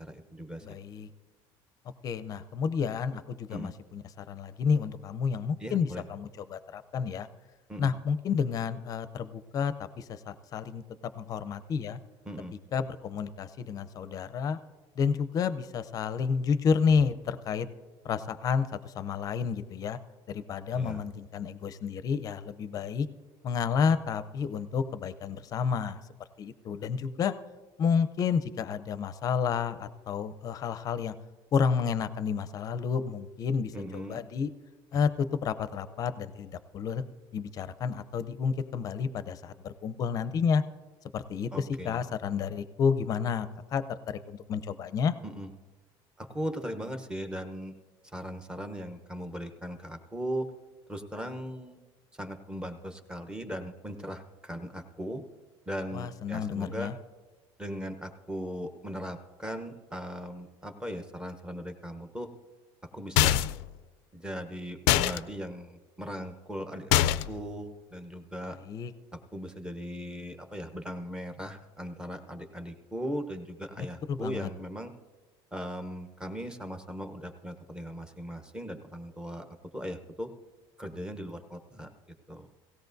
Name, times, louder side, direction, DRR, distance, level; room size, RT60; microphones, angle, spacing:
voice 1, 0.0-0.8 3.5-3.7 5.6-6.0 7.7-7.9 12.2-12.5 20.7-21.1 33.7-34.2 41.5-42.0 45.2-45.5 46.2-47.7 48.1-50.5 50.9-51.8 52.2-55.2 55.7-56.9 57.6-62.3 62.9-63.4 64.1-68.6 69.1-74.9 75.5-79.5 79.7-80.3 80.8-81.9 82.3-82.5, equal, 10° right, 7 dB, 0.8 m, -38 dB
voice 2, 0.6-1.1 2.0-7.3 7.8-12.0 12.7-14.6 15.0-17.7 18.0-20.0 20.3-23.1 23.4-26.0 26.4-27.3 27.8-31.1 31.5-34.5 34.9-37.0 37.3-40.6 41.1-45.1 55.9-56.9 68.5-68.9 73.8-74.5, left 6 dB, 35° left, 13 dB, 0.6 m, -30 dB
sound 1, 63.2-63.7 64.9-65.2 66.9-67.4, left 13 dB, 85° left, 0.4 m, -23 dB
17.5 x 16.5 x 2.6 m, 1.3 s
cardioid pair, 150°, 10 cm